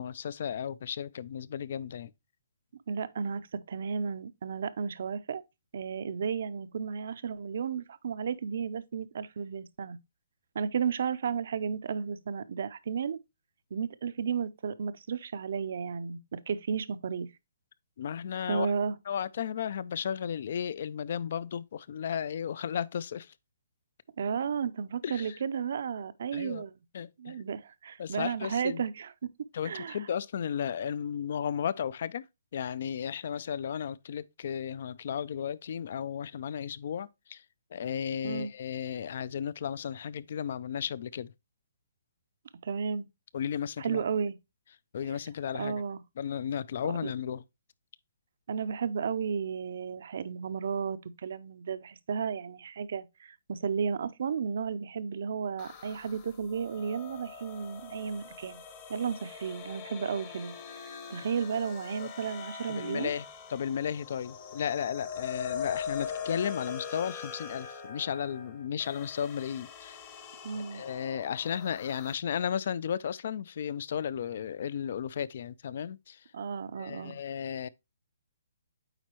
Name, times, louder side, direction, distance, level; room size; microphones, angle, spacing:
voice 1, 0.0-2.1 18.0-18.7 19.1-23.3 25.0-25.4 26.3-26.6 26.9-27.4 28.0-28.8 29.5-32.2 32.5-37.4 37.7-41.3 43.3-44.0 44.9-45.8 46.2-47.4 62.0-62.1 62.7-70.0 70.5-76.2 76.8-77.7, left 8 dB, 45° left, 0.4 m, -34 dB
voice 2, 2.9-5.4 5.7-10.0 10.5-13.2 13.7-17.3 18.4-19.0 24.2-26.8 27.2-29.3 29.6-30.0 38.2-38.5 42.6-43.1 43.8-44.3 45.5-46.0 46.9-47.1 48.5-58.6 58.9-63.1 70.4-70.8 76.3-77.2, right 6 dB, 55° right, 0.5 m, -33 dB
sound 1, 55.6-72.1, left 7 dB, 25° left, 0.9 m, -42 dB
8.9 x 4.1 x 2.9 m
hypercardioid pair, 170°, 0 cm